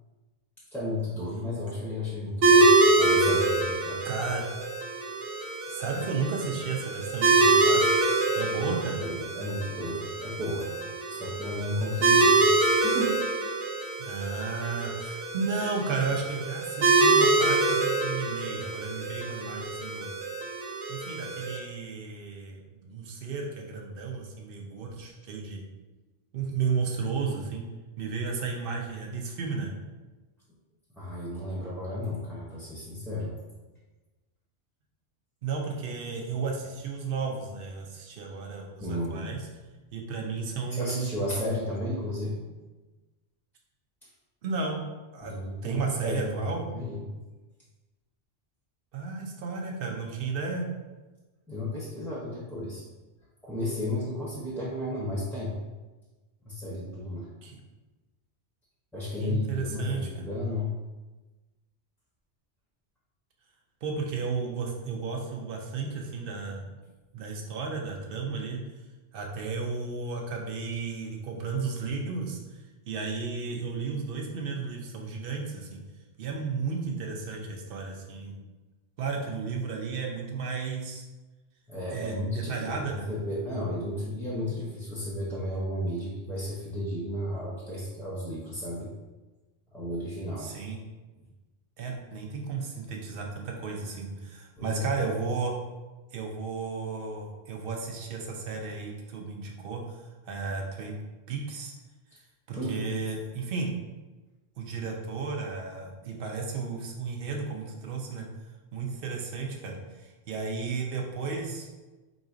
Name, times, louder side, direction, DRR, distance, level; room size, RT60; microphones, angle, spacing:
voice 1, 0.7-4.0 8.5-10.7 11.1-13.2 30.9-33.3 38.8-39.3 40.7-42.5 45.2-47.1 51.5-52.8 53.4-55.6 56.4-57.3 58.9-60.7 81.7-88.9 89.7-90.5 94.6-95.0 102.5-103.0, left 1 dB, ahead, -7 dB, 0.6 m, -33 dB
sound 1, 2.4-21.6, right 3 dB, 80° right, 1.1 m, -25 dB
voice 2, 4.0-4.5 5.7-7.8 8.3-9.0 14.0-20.1 20.9-25.6 26.3-27.6 28.0-29.7 35.4-39.4 39.9-41.2 44.4-44.8 45.1-45.3 45.6-46.7 48.9-50.7 57.4-57.6 59.2-60.2 63.8-66.7 67.1-68.6 69.1-72.4 72.9-75.8 76.2-78.3 79.0-81.0 81.9-83.1 90.4-90.8 91.8-95.5 96.1-100.0 100.3-101.0 101.3-101.7 102.5-103.7 104.6-108.3 108.7-111.7, right 4 dB, 55° right, 1 dB, 0.9 m, -33 dB
4.0 x 2.7 x 4.8 m, 1.2 s
omnidirectional pair, 1.2 m